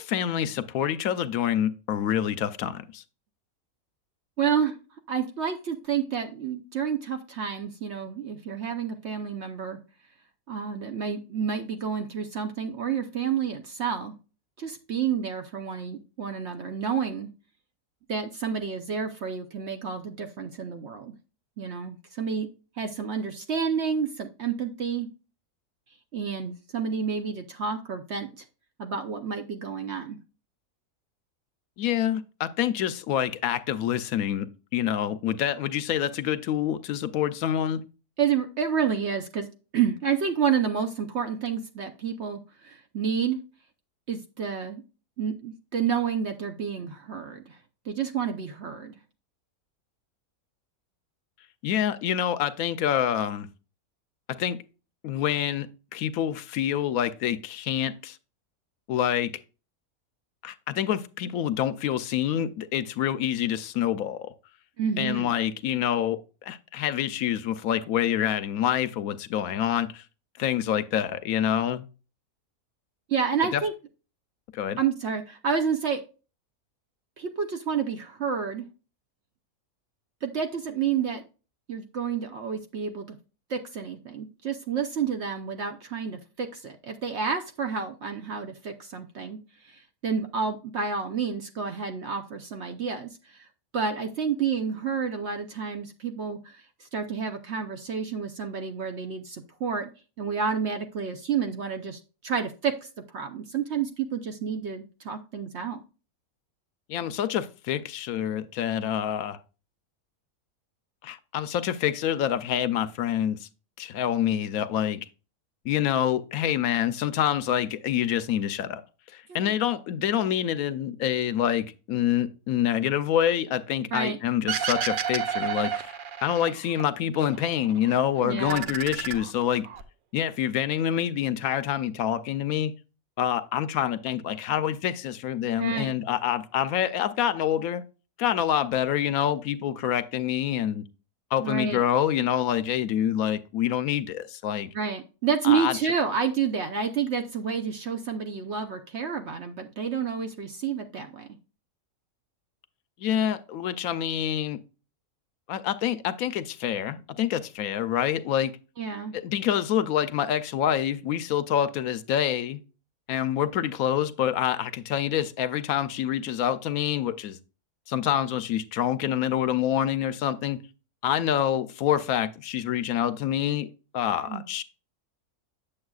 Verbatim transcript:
families support each other during really tough times? Well, I'd like to think that during tough times, you know, if you're having a family member uh, that might might be going through something, or your family itself, just being there for one e- one another, knowing that somebody is there for you can make all the difference in the world. You know, somebody has some understanding, some empathy, and somebody maybe to talk or vent about what might be going on. Yeah, I think just like active listening, you know, would that would you say that's a good tool to support someone? It it really is because I think one of the most important things that people need is the n- the knowing that they're being heard. They just want to be heard. Yeah, you know, I think um I think when people feel like they can't like I think when people don't feel seen, it's real easy to snowball and Hmm. like, you know, h- have issues with like where you're at in life or what's going on, things like that, you know? Yeah, and It I def think Go ahead. I'm sorry. I was gonna say people just want to be heard, but that doesn't mean that you're going to always be able to fix anything. Just listen to them without trying to fix it. If they ask for help on how to fix something, then all by all means go ahead and offer some ideas. But I think being heard, a lot of times people start to have a conversation with somebody where they need support, and we automatically, as humans, want to just try to fix the problem. Sometimes people just need to talk things out. Yeah, I'm such a fixer that uh I'm such a fixer that I've had my friends tell me that, like, you know, "Hey, man, sometimes, like, you just need to shut up." And they don't they don't mean it in a, like, n negative way. I think I Right. am just such a fixer, like, I don't like seeing my people in pain, you know, or going Yeah. through issues. So, like, yeah, if you're venting to me the entire time you're talking to me, uh, I'm trying to think, like, "How do we fix this for them?" Right. And I I've I've had I've gotten older, gotten a lot better, you know, people correcting me and helping me Right. grow, you know, like, "Hey, dude, like, we don't need this." Like, Right. That's me I I j too. I do that. And I think that's a way to show somebody you love or care about them, but they don't always receive it that way. yeah, which I mean, I I think I think it's fair. I think that's fair, right? Like, Yeah. eh, because look, like my ex-wife, we still talk to this day, and we're pretty close. But I, I can tell you this: every time she reaches out to me, which is sometimes when she's drunk in the middle of the morning or something, I know for a fact if she's reaching out to me. Uh, Mm.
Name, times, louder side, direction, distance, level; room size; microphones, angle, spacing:
voice 1, 0.0-3.0 31.8-34.5 34.7-37.8 51.6-53.5 54.3-54.6 55.0-55.7 55.9-58.2 58.9-59.3 60.4-64.3 65.0-66.2 66.5-70.0 70.4-71.9 73.5-73.6 74.5-74.8 106.9-109.4 111.0-113.5 113.8-115.0 115.6-118.8 119.1-126.0 126.2-129.7 130.1-132.7 133.2-137.8 138.2-140.8 141.3-144.7 145.4-145.8 153.0-154.6 155.5-158.5 159.1-162.6 163.1-167.4 167.9-170.6 171.0-173.7 173.9-174.6, left 10 dB, 75° left, 1.0 m, -26 dB
voice 2, 4.4-4.8 5.1-9.8 10.5-14.1 14.6-17.3 18.1-21.1 21.6-22.5 22.8-25.1 26.1-28.4 28.8-30.2 38.2-39.5 39.7-43.4 44.1-44.8 45.2-47.6 47.9-49.0 64.8-65.3 73.1-73.7 74.8-76.0 77.2-78.6 80.2-81.2 81.7-83.2 83.5-89.4 89.6-93.5 93.7-99.9 100.2-105.8 119.3-119.5 123.9-124.2 128.2-128.7 135.6-135.9 141.4-141.8 144.7-151.3 158.8-159.2 174.2-174.4, right 6 dB, 60° right, 0.8 m, -29 dB
Mike Snue, 124.5-126.8 127.2-128.0 128.3-129.8, right 8 dB, 85° right, 0.4 m, -31 dB
8.8 x 7.1 x 2.3 m
omnidirectional pair, 1.6 m